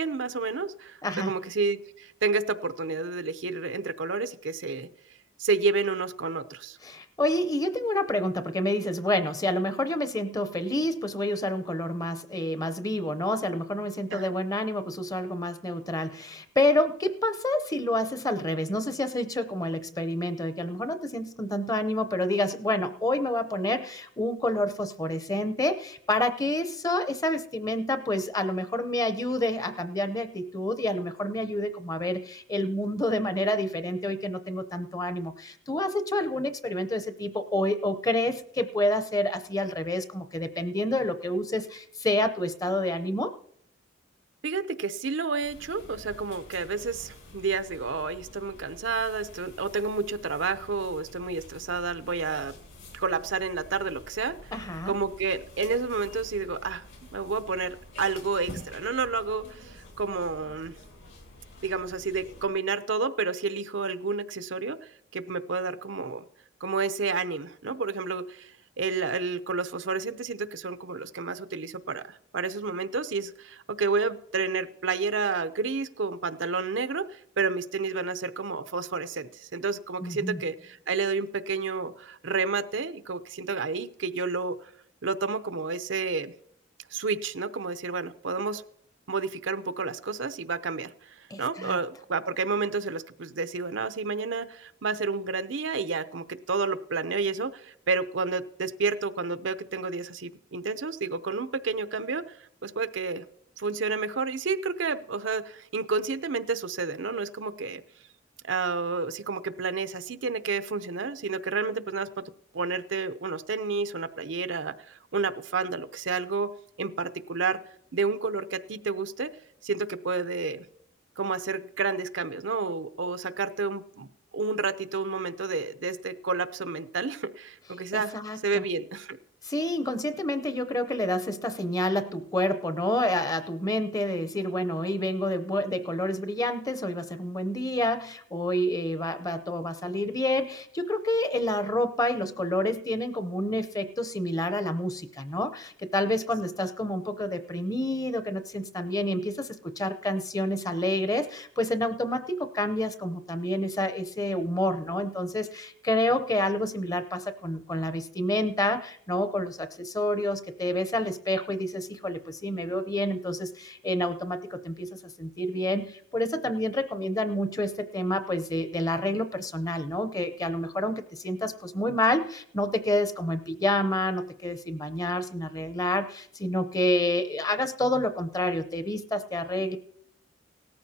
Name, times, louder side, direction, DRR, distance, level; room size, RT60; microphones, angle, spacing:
voice 1, 0.0-4.9 5.4-6.8 14.1-14.3 44.4-52.5 52.9-54.5 54.9-56.8 57.1-60.7 61.6-64.8 65.1-66.2 66.6-84.7 85.0-86.3 86.9-88.6 89.1-102.2 102.6-103.2 103.6-107.8 108.4-112.2 112.5-116.5 116.8-117.6 117.9-119.3 119.6-120.6 121.2-124.1 124.3-128.2 128.4-129.2, right 4 dB, 85° right, 12 dB, 0.7 m, -30 dB
voice 2, 1.0-1.3 6.8-43.3 54.5-54.9 80.0-80.4 91.3-91.8 127.9-128.6 129.4-179.8, left 1 dB, 20° left, 11 dB, 0.7 m, -28 dB
sound 1, 45.4-62.5, left 1 dB, 80° left, 5.3 m, -48 dB
17.5 x 14.0 x 2.8 m, 0.71 s
head